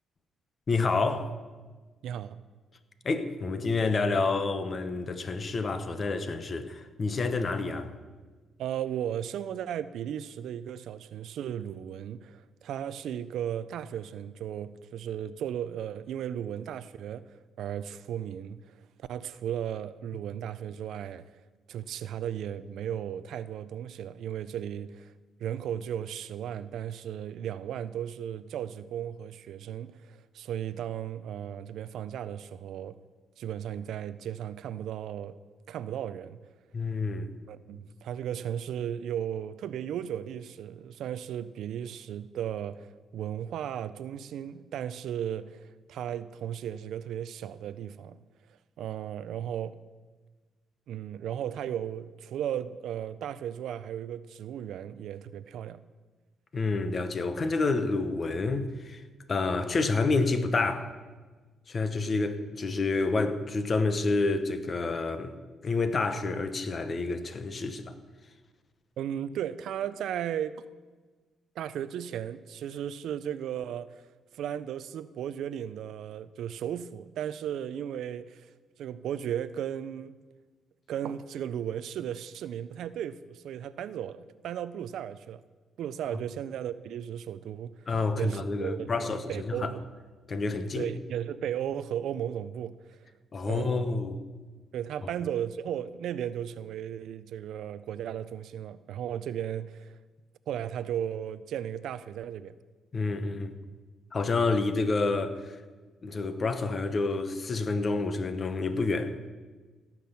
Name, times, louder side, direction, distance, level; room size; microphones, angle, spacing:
voice 1, 0.7-1.3 3.0-7.9 36.7-37.3 56.5-59.0 59.3-60.9 61.7-65.3 65.6-67.9 87.9-89.7 90.3-90.9 93.3-94.2 102.9-103.5 104.1-105.5 106.0-109.2, left 3 dB, 40° left, 1.1 m, -28 dB
voice 2, 2.0-2.4 8.6-18.6 19.1-21.3 21.7-25.1 25.4-33.0 33.4-35.4 35.7-36.4 37.5-48.2 48.8-49.8 50.9-55.8 69.0-70.7 71.6-74.0 74.3-78.5 78.8-80.1 80.9-85.4 85.8-87.8 88.2-89.8 90.7-93.1 93.4-94.0 94.7-100.0 100.5-102.5, right 10 dB, 75° right, 0.4 m, -35 dB
17.0 x 6.1 x 7.0 m
cardioid pair, 90°, 0 cm